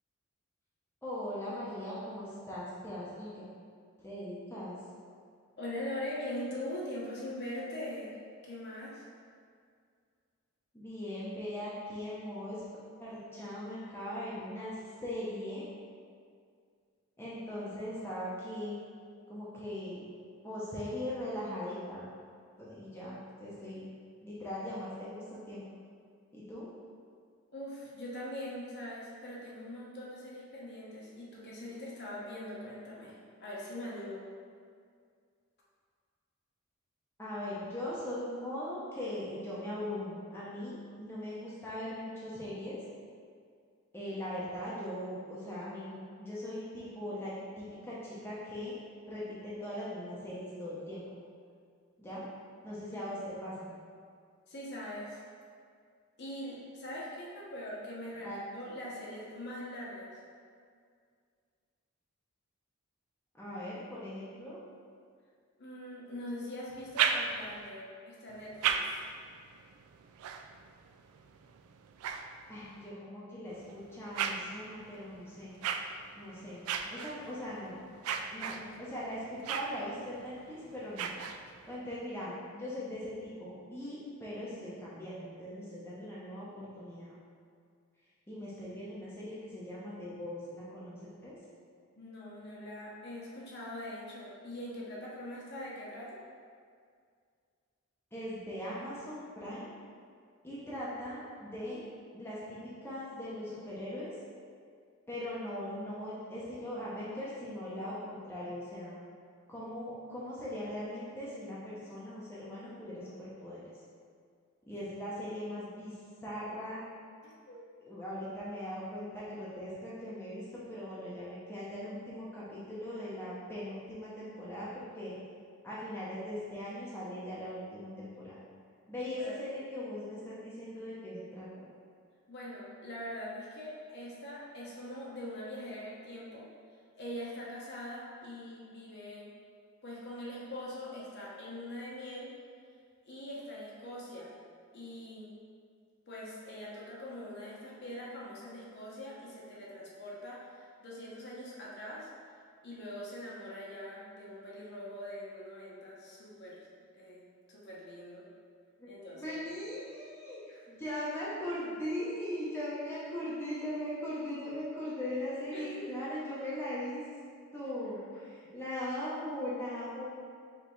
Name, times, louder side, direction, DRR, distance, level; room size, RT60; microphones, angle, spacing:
voice 1, 1.0-3.4 4.0-4.8 10.7-12.6 13.0-15.7 17.2-18.8 19.3-20.1 20.4-22.1 22.6-23.9 24.2-25.6 26.3-26.7 37.2-42.8 43.9-45.9 46.2-48.8 49.1-51.0 52.0-52.3 52.6-53.7 58.2-58.5 63.4-64.6 72.5-75.6 76.1-77.8 78.3-81.1 81.7-87.1 88.3-91.4 98.1-99.7 100.4-101.8 102.1-104.2 105.1-109.0 109.5-113.6 114.7-116.0 116.2-116.8 117.8-125.1 125.6-128.4 128.9-131.7 158.8-167.1 167.5-170.0, left 1 dB, 10° left, -8 dB, 0.7 m, -40 dB
voice 2, 5.6-8.1 8.4-9.1 27.5-34.2 52.9-53.1 54.5-55.2 56.2-60.2 65.6-69.0 91.9-96.2 114.7-114.8 117.2-117.6 129.0-129.3 132.3-136.5 137.0-139.3 139.8-142.3 143.1-144.3 144.7-145.3 146.1-152.1 152.6-156.7 156.9-158.3 158.9-159.4 160.5-160.6 165.5-166.0, left 1 dB, 50° left, -5 dB, 0.9 m, -42 dB
sound 1, 66.7-67.7 68.3-72.9 73.5-81.8, right 7 dB, 80° right, 0.3 m, -38 dB
5.1 x 3.4 x 3.1 m, 2.1 s
head